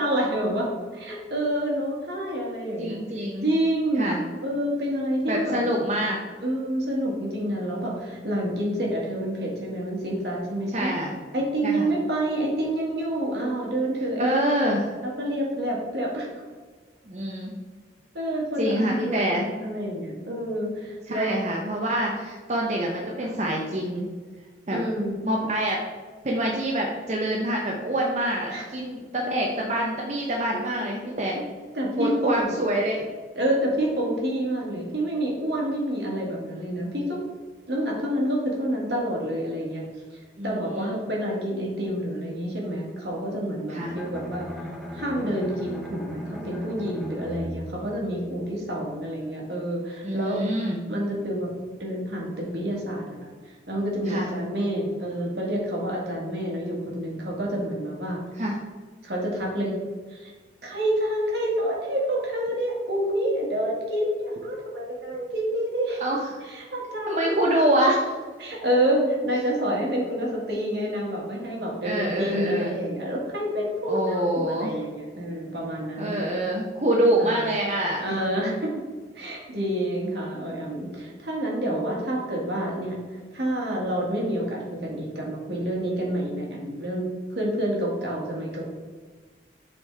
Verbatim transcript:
อะไรแบบว่าเออร้องไห้อะไรอย่าจงเงี้ยริงจริงๆค่ะเออเป็นอะไรที่แบบสแบบนุกมากเออสนุกจริงๆนะแล้วแบบหลังกินเสร็จอะเธอมันเผ็ดใช่ไหมมันซีดจ๊าดใช่ไหมใช่ค่ะไอติมใช่ค่ะยังไม่ไปไอติมยังอยู่อ้าวเดินถือไอเอติมอแล้วก็เรียบแลบแลบ อืมเออคนจริงเราอายุค่ะพี่แต่ อะไรอย่างเงี้ยเออใช่แล้วค่ะเพราะว่าตอนเด็กอะมันก็เป็นสายกินแบอืบมมปลายอะเป็นวัยที่แบบเจริญพันธุ์แบบอ้วนมากอะกินตะแบกตะบันตะบี้ตะบันมากเลยพี่แต่แต่พี่คง ผลความสวยเลยเออแต่พี่คงที่มากเลยพี่ไม่มีอ้วนไม่มีอะไรแบบนั้นเลยนะพี่ก็น้ำหนักเท่านั้นก็คือเท่านั้นตลอดเลยอะไรเงี้ยอืแต่แบบว่ามเวลากินไอติมหรืออะไรนี้ใช่ไหมเขาก็จะเหมือนแบบฟีลค่ะแบบว่าห้ามเดินกินถูกไหมถ้าเป็นผู้หญิงหรืออะไรเงี้ยเขาก็จะมีครูที่สอนอะไรเงี้ยเอออืแล้วมมันจะเป็นแบบเดินผ่านตึกวิทยาศาสตร์อะนะแล้วมันก็จะมีอาจารย์ค่ะเมธเออก็เรียกเขาว่าอาจารย์เมธแล้วอยู่คนหนึ่งเขาก็จะเหมือนแบบว่าค่ะเขาจะทักเลย ใครทางใครสอนให้พวกเธอเนี่ยกลุ่มนี้เนี่ยเดินกินอย่างน้อยทำไมไม่เดินกินดีเอ้าๆอาจารย์ทำไมครูดุอ่ะเออนายจะสอนให้เป็นกุลสตรีไงนางแบบไม่ให้แบบเออเดินเออกินอะไรอเออย่างเงี้ยแล้วใครเป็นผู้โอ้นำอะไรอย่างเงี้ยเออประมาณนั้นเออเออครูดุมากเลยอ่ะเออจริงค่ะเออถ้านั้นเดี๋ยวว่าถ้าเกิดว่าเนี่ยถ้าเราไม่มีโอกาสคุยกันอีกกลับมาคุยเรื่องนี้กันใหม่นะแอมเรื่องเพื่อนเพื่อนเก่าๆสมัยเก่า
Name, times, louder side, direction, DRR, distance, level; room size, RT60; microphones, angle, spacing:
voice 1, 0.0-3.0 3.4-4.1 4.4-5.6 6.4-11.0 11.3-14.5 15.0-16.3 18.1-21.4 23.2-23.3 24.7-25.2 28.5-28.7 31.8-32.6 33.4-37.2 37.7-39.8 40.1-44.5 44.9-50.4 50.9-51.5 51.8-53.3 53.7-58.2 59.0-59.7 60.1-60.3 60.6-66.0 66.4-67.4 68.4-76.4 77.2-77.3 78.0-78.7 79.2-83.0 83.3-88.7, right 1 dB, 70° right, -2 dB, 1.7 m, -28 dB
voice 2, 2.8-3.4 4.0-4.2 5.3-6.2 10.7-11.1 11.6-11.9 14.2-14.9 17.1-17.5 18.6-19.5 21.1-24.1 24.7-24.8 25.2-25.8 26.2-31.4 31.9-33.0 40.4-41.0 43.7-43.9 50.0-50.8 54.0-54.3 58.4-58.6 66.0-66.2 67.1-68.1 71.8-72.7 73.9-74.7 76.0-78.0, right 1 dB, 40° right, -2 dB, 0.7 m, -26 dB
Bowed string instrument, 43.8-48.8, equal, ahead, 0.6 m, -38 dB
7.1 x 4.1 x 3.3 m, 1.4 s
head